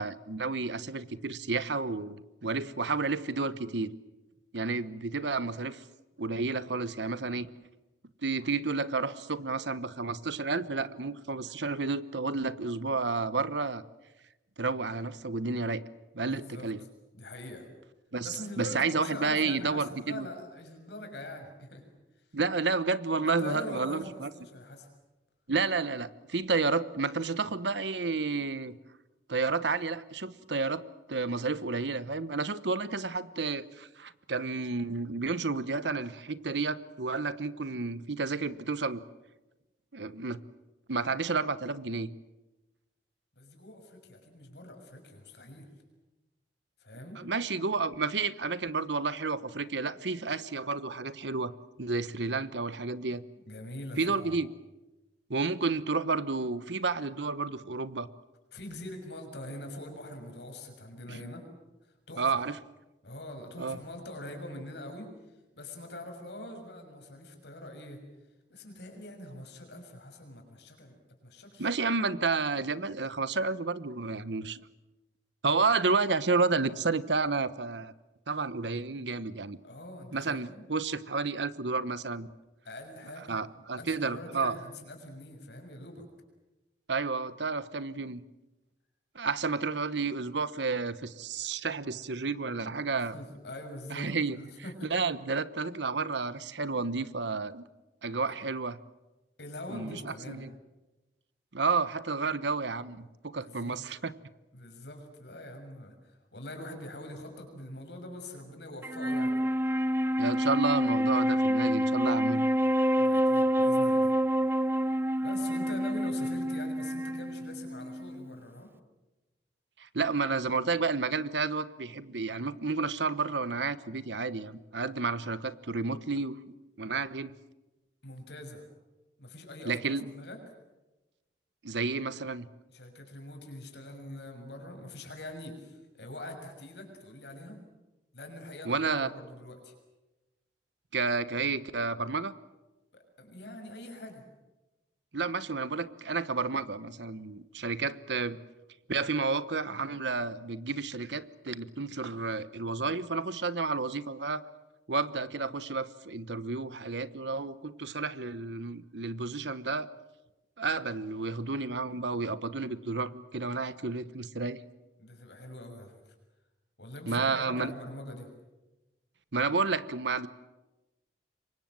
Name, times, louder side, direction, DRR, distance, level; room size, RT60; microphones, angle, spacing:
voice 1, 0.0-3.9 4.5-5.8 6.2-7.5 8.2-13.8 14.6-15.8 16.1-16.8 18.1-20.3 22.3-24.3 25.5-28.7 29.3-30.8 31.1-39.0 39.9-40.4 40.9-42.1 47.2-51.5 51.8-53.2 54.0-54.5 55.3-58.1 61.1-61.3 62.2-62.5 63.6-63.8 71.6-74.6 75.4-77.9 78.3-79.6 80.1-82.3 83.3-84.5 86.9-88.2 89.1-93.1 93.9-94.4 94.8-97.6 98.0-98.8 99.7-100.5 101.5-104.1 110.2-112.4 119.8-126.4 126.8-127.3 129.6-130.1 131.6-132.5 138.6-139.1 140.9-142.3 145.1-148.4 148.9-154.4 154.9-159.9 160.6-164.6 167.1-167.7 169.3-170.3, right 4 dB, 85° right, 15 dB, 1.1 m, -31 dB
voice 2, 16.2-16.7 17.1-17.7 18.2-21.8 23.2-24.9 43.4-45.7 46.8-47.2 53.5-54.3 58.5-61.4 62.1-62.3 63.0-65.1 65.5-68.0 68.5-71.0 71.2-72.0 79.6-80.6 82.6-83.4 83.8-86.1 93.0-94.9 99.4-100.5 103.4-103.7 104.5-105.9 106.3-109.4 113.0-114.2 115.2-118.7 128.0-128.6 129.2-130.4 132.7-137.6 138.1-139.7 142.9-144.2 165.0-166.1 166.8-168.3, left 1 dB, 70° left, 4 dB, 6.4 m, -43 dB
Wind instrument woodwind instrument, 108.8-118.3, equal, 15° right, 0.9 m, -27 dB
27.5 x 24.0 x 7.6 m, 1.0 s
head